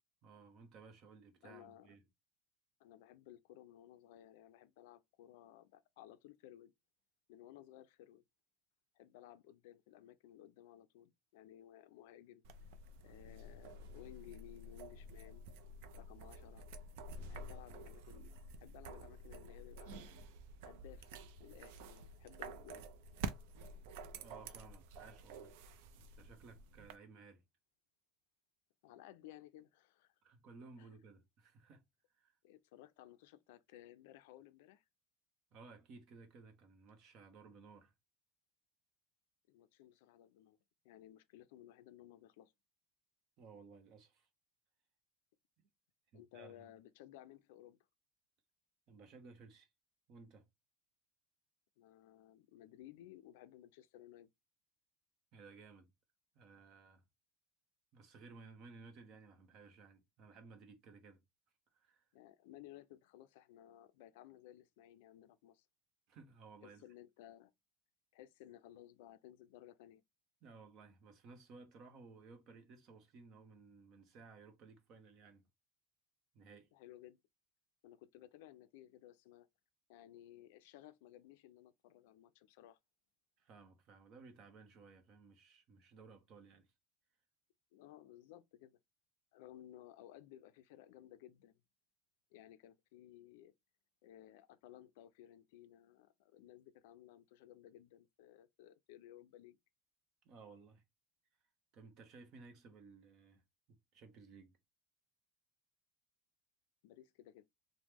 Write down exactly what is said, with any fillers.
اه، وانت يا باشا قول لي بتعمل أنا ايه؟ أنا بحب الكورة من وأنا صغير، يعني بحب ألعب كورة ب- على طول فيرود. من وأنا صغير فيرود. بحب ألعب قدام في الأماكن اللي قدام على طول، يعني مهاجم، آه وينج يمين، وينج شمال، رقم عشرة. بحب ألعب الأماكن دي، بحب ألعب الأماكن اللي هي بيبقى هداف من الآخر، يعني بحب أجيب جول. اه فاهمك، عاش والله. انت شكلك لعيب مهاري. على قد يعني كده. كلهم بيقولوا كده. اتفرجت على الماتشة بتاعت امبارح وأول امبارح. اه اكيد، كده كده كان ماتش ضرب نار. الماتشين بصراحة ضرب نار، يعني مشكلتهم الوحيدة إن هما بيخلصوا. اه والله للأسف. انت أنت بتشجع مين في أوروبا؟ بشجع تشيلسي. وأنت؟ أنا مدريدي وبحب مانشستر يونايتد. ايه ده جامد. آه بس غير مان مان يونايتد يعني ما بحبهاش، يعني أنا بحب مدريد كده كده. يعني مان يونايتد خلاص، احنا بقت عاملة زي الإسماعيلي عندنا في مصر. اه تحس والله. إن أنت تحس إن خلاص بقى هتنزل درجة تانية. اه والله، بس في نفس الوقت راحوا يوروبا ليج، لسه واصلين اهو من من ساعة يوروبا ليج فاينل يعني، نهائي. حلو جدا. أنا كنت بتابع النتيجة كده بس ما يعني الشغف ما جابنيش إن أنا أتفرج على الماتش بصراحة. فاهمك فاهم، دوري تعبان شوية، فاهم، مش مش دوري أبطال يعني. اه بالظبط كده. رغم إنه أوقات بيبقى في فرق جامدة جدا، يعني كان في آه، أتلانتا وفيورنتينا، الناس دي كانت عاملة متوشة جامدة جدا في في, في اليوروبا ليج. اه والله. طب انت شايف مين هيكسب الشامبيونز ليج؟ باريس كده كده.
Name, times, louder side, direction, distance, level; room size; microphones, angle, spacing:
voice 1, 0.2-2.0 24.2-25.6 26.0-27.4 30.2-31.8 32.1-32.4 35.5-37.9 43.4-44.3 45.6-45.7 46.1-46.7 48.9-49.7 50.1-50.5 55.3-55.9 56.3-57.0 57.9-61.2 61.7-62.1 66.1-66.8 70.4-75.5 76.3-76.7 83.4-86.7 100.2-100.8 101.7-103.4 103.7-104.6, right 4 dB, 40° right, 0.8 m, -58 dB
voice 2, 1.4-1.9 2.8-6.7 7.3-8.2 8.9-12.4 13.0-15.4 15.9-16.7 17.3-18.3 18.6-20.1 20.6-21.1 21.4-22.9 28.8-30.1 30.8-30.9 32.4-34.8 39.5-40.6 40.8-42.5 46.1-47.8 51.8-54.3 62.1-65.7 66.6-67.5 68.1-70.0 76.7-77.2 77.8-79.5 79.9-82.8 87.7-88.8 89.3-91.6 92.3-93.5 94.0-99.6 106.8-107.5, left 12 dB, 75° left, 0.4 m, -58 dB
sound 1, 12.4-27.0, right 3 dB, 65° right, 0.4 m, -50 dB
3.0 x 2.1 x 3.3 m
cardioid pair, 170°, 0 cm